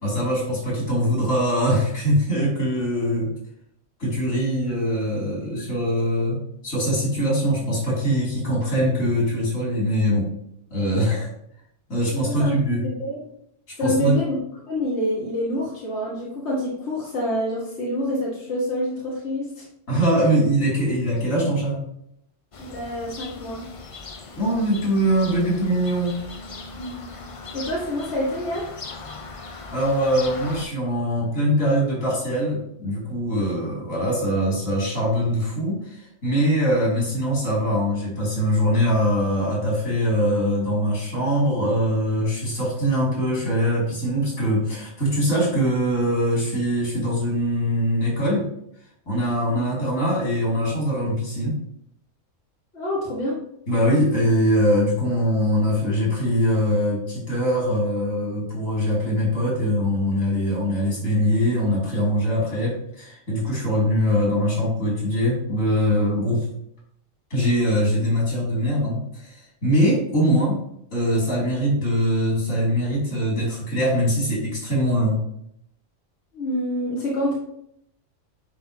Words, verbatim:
Bah, ça va, je pense pas qu'il t'en voudra que, que, que tu ris euh, sur, euh, sur sa situation. Je pense pas qu'il qu'il comprenne que tu ris sur lui, mais bon. Euh, euh, je pense Non, pas c'est un du. bébé. Je C'est un pense pas. bébé, donc Koun, il est, il est lourd, tu vois. Du coup, quand il court, ça, genre, c'est lourd et ça touche le sol, c'est trop triste. Ah, mais il est, il a quel âge ton chat? Il a cinq mois. Non, il est tout, euh, un bébé tout mignon. Et toi, c'est bon, ça a été hier? Alors, euh, moi, je suis en pleine période de partiel. Du coup, euh, voilà, ça, ça charbonne de fou. Mais, euh, mais sinon, ça va, hein. J'ai passé ma journée à, à taffer euh, dans ma chambre. Euh, je suis sorti un peu, je suis allé à la piscine parce que faut que tu saches que je suis, je suis dans une école. On a, on a un internat et on a la chance d'avoir une piscine. Oh, trop bien. Bah oui, et euh, du coup, on a fait- j'ai pris euh, une petite heure euh, pour, j'ai appelé mes potes et on est allé, on est allé se baigner, on a pris à manger après. Et du coup, je suis revenu euh, dans ma chambre pour étudier. Euh, bon, j'ai euh, j'ai des matières de merde, hein. Mais au moins, euh, ça a le mérite de, ça a le mérite euh, d'être clair, même si c'est extrêmement long. Hmm, c'est quand?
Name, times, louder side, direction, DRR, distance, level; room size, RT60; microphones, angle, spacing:
voice 1, 0.0-3.3 4.0-6.4 6.6-10.3 10.7-11.3 11.9-12.8 13.8-14.1 19.9-21.8 24.4-26.2 29.7-48.5 49.0-51.6 53.7-66.5 67.3-70.6 70.9-75.2, equal, 85° left, -5 dB, 3.4 m, -22 dB
voice 2, 12.1-13.2 13.8-14.4 14.7-19.6 22.6-23.6 26.8-27.1 27.5-28.7 52.7-53.4 76.3-77.3, left 1 dB, 60° left, -6 dB, 1.9 m, -27 dB
sound 1, 22.5-30.7, left 3 dB, 45° left, 0.4 m, -39 dB
10.0 x 4.0 x 2.8 m, 0.72 s
omnidirectional pair, 1.3 m